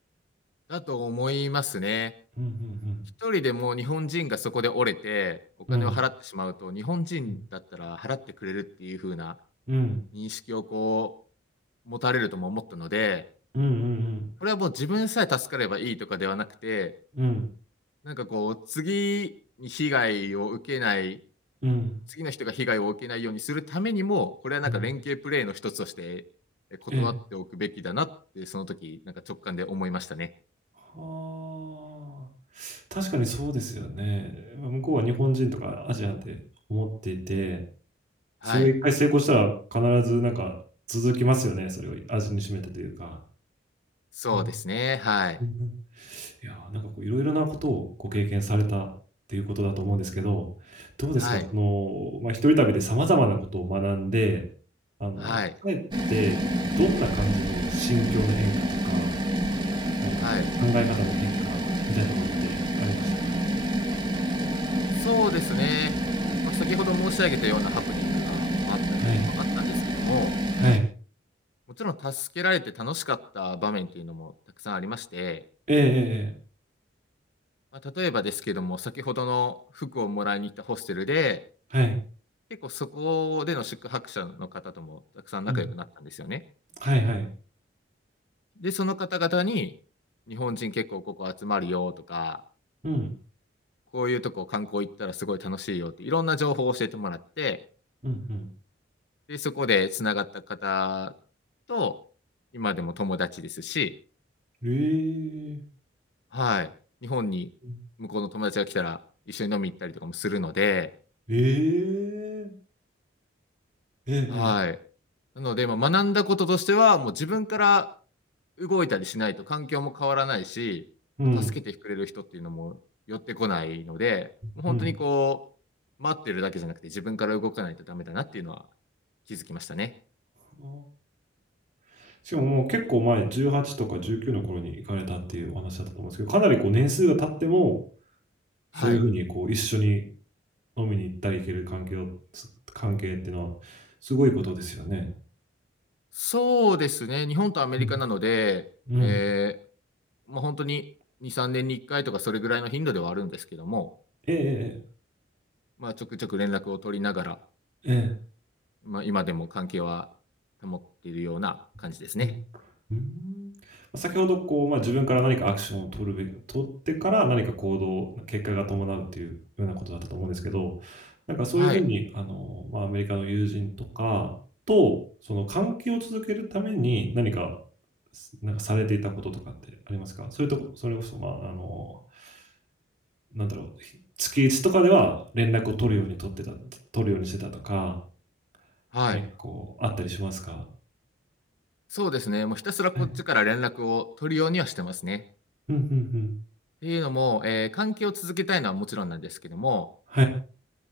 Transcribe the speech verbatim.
だと思いますね。ふんふんふん。ひとりでも日本人がそこで折れて、お金を払うん。ってしまうと、日本人だったら払ってくれるっていう風なうん。認識をこう、持たれるとも思ったのでうんうんうん。これはもう自分さえ助かればいいとかではなくてうん。なんかこう、次に被害を受けないうん。次の人が被害を受けないようにするためにも、これはなんか連うん。携プレイの一つとして、え、断っええ。ておくべきだなって、その時なんか直感で思いましたね。はあ。確かにそうですよね。ま、向こうは日本人とかアジアって思っていて、それがいっはい。かい成功したら必ずなんか続きますよね、それを味に占めてというか。うそうでん。すね、はい。うんうん。いや、なんかこう色々なことをご経験されたっていうことだと思うんですけど、どうですか、そはい。の、ま、一人旅で様々なことを学んで、あの、はい。帰ってどんな感じの心境の変化とか、こう、はい。考え方の変化みたいなものってありましたか？そうですね。ま、先ほど申し上げたようなハプニングが、ま、あったりはい。とかもあったんですけどもはい。もちろん助けられて楽しかった場面っていうのもたくさんありましてええええええ。ま、例えばですけども、先ほどの服をもらいに行ったホステルではい。結構そこでの宿泊者の方ともたくさん仲良くうん。なったんですよね。はいはい。で、その方々に「日本人結構ここ集まるよ」とかうん。「こういうとこ観光行ったらすごい楽しいよ」っていろんな情報を教えてもらってうんうん。で、そこで繋がった方と今でも友達ですしへえ。はい。日本にうん。向こうの友達が来たら一緒に飲み行ったりとかもするのでええ。ええええ。はい。なので、ま、学んだこととしては、もう自分から動いたりしないと環境も変わらないし、ま、助うん。けてくれる人っていうのも寄ってこないので、もうほんとにうん。こう、待ってるだけじゃなくて、自分から動かないとダメだなっていうのは気づきましたね。はあ。しかももう結構前、じゅうはちとかじゅうきゅうの頃に行かれたっていうお話だったと思うんすけど、かなりこう年数が経っても、そういう風はい。にこう一緒に飲みに行ったり行ける環境つ関係ってのはすごいことですよね。そうですね、日本とアメうん。リカなので、うん。ええ、ま、ほんとににさんねんにいっかいとかそれぐらいの頻度ではあるんですけどもええええええ。ま、ちょくちょく連絡を取りながらええ。ま、今でも関係は保っているような感じですうん。ね。うーん。ま、先ほどこう、ま、自分から何かアクションを取るべ取ってから何か行動、結果が伴うっていうようなことだったと思うんですけど、なんかそういうはい。風にあの、ま、アメリカの友人とかと、その関係を続けるために何か、すなんかされていたこととかってありますか？それとそれこそ、ま、あのなんだろう、ひ月いちとかでは連絡を取るように取ってた取るようにしてたとかなんかはい。こうあったりしますか？そうですね、もうひたすらこっちから連絡を取るようにはしてますね。ふんふんふん。ていうのも、ええ、関係を続けたいのはもちろんなんですけどもはい。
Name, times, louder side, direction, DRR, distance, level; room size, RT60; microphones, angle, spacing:
voice 1, 0.7-2.1 3.2-5.4 5.7-9.3 10.1-11.1 11.9-13.2 14.4-16.9 18.0-19.3 19.6-21.2 22.2-26.2 26.8-28.1 28.4-29.0 29.3-30.3 38.4-38.7 44.2-45.4 51.2-51.5 55.2-55.5 60.2-60.5 64.9-65.9 66.4-70.3 71.8-74.3 74.6-75.4 77.8-81.4 82.6-85.0 85.3-86.4 88.6-89.7 90.3-92.4 93.9-97.6 99.3-101.1 101.7-101.9 102.5-103.9 106.3-106.7 107.0-107.5 108.0-109.0 109.3-110.9 114.3-114.8 115.4-117.9 118.6-120.8 121.3-122.8 123.1-124.3 124.6-125.4 126.0-128.6 129.3-129.9 138.7-139.0 146.2-148.6 149.0-149.6 150.3-150.8 151.2-153.9 155.8-157.4 158.9-160.1 160.6-160.8 161.0-162.3 171.6-171.8 188.9-189.2 191.9-195.2 196.8-199.9, left 4 dB, 60° left, 13 dB, 0.8 m, -28 dB
voice 2, 2.4-3.0 5.7-6.0 9.7-10.0 13.5-14.2 17.1-17.4 21.6-22.0 24.6-24.8 26.9-27.1 30.9-32.3 32.6-36.4 36.7-37.6 38.4-40.5 40.9-43.2 44.3-44.5 45.4-45.7 46.0-48.9 49.3-54.4 55.0-55.8 56.1-59.2 60.0-63.4 69.0-69.2 70.6-70.8 75.7-76.3 81.7-82.0 85.5-85.6 86.8-87.3 92.8-93.1 98.0-98.5 104.6-105.6 107.7-107.8 111.3-112.5 114.1-114.5 121.2-121.5 124.7-124.9 130.6-130.8 132.0-137.8 138.8-140.0 140.8-142.1 142.3-142.5 142.7-145.1 147.8-147.9 148.9-149.2 154.3-154.7 157.8-158.1 162.2-162.3 162.9-169.3 169.6-173.7 174.0-174.3 174.7-175.0 175.2-177.6 178.1-179.3 179.9-182.4 183.3-183.9 184.2-188.0 189.1-190.6 193.0-193.1 195.7-196.3 200.1-200.3, right 1 dB, 40° right, 2 dB, 3.8 m, -26 dB
sound 1, 55.9-70.8, right 1 dB, 25° right, 2.1 m, -28 dB
26.0 x 15.0 x 2.8 m, 0.39 s
head